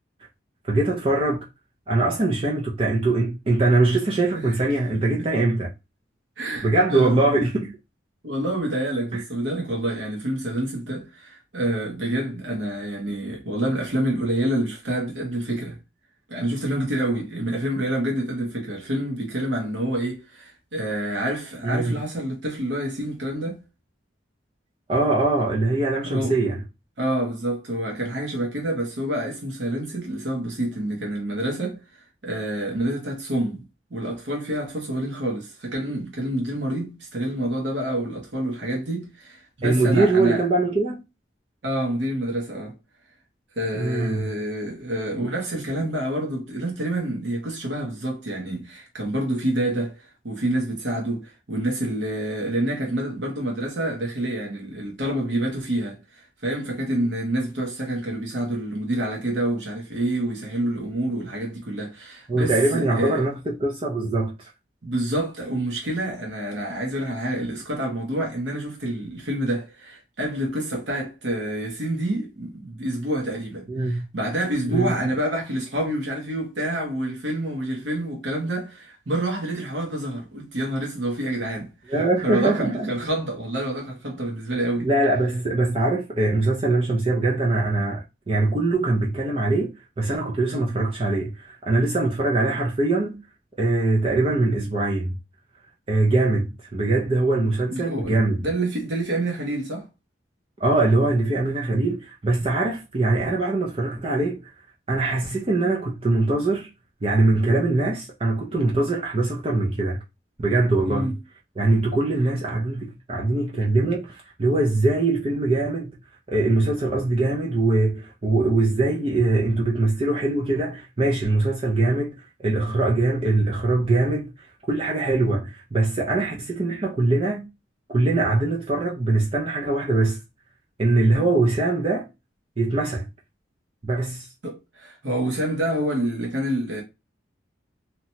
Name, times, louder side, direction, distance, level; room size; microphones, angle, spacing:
voice 1, 0.6-1.5 1.9-5.7 6.6-7.7 9.1-9.2 21.6-21.9 24.9-26.6 39.6-41.0 43.7-44.2 62.3-64.5 73.7-74.0 74.7-74.9 81.9-82.9 84.8-93.2 93.6-95.2 95.9-98.4 100.6-104.5 104.9-106.7 107.0-110.0 110.4-111.2 111.6-116.0 116.3-124.3 124.7-127.5 127.9-130.2 130.8-132.1 132.6-133.1 133.8-134.3, right 2 dB, 30° right, 0.4 m, -22 dB
voice 2, 6.4-7.4 8.2-15.8 16.3-23.6 26.0-26.4 27.0-33.6 33.9-40.4 41.6-42.7 43.6-63.3 64.8-84.9 97.7-99.9 110.9-111.1 134.4-136.8, right 1 dB, 70° right, 0.8 m, -27 dB
2.8 x 2.2 x 2.7 m
head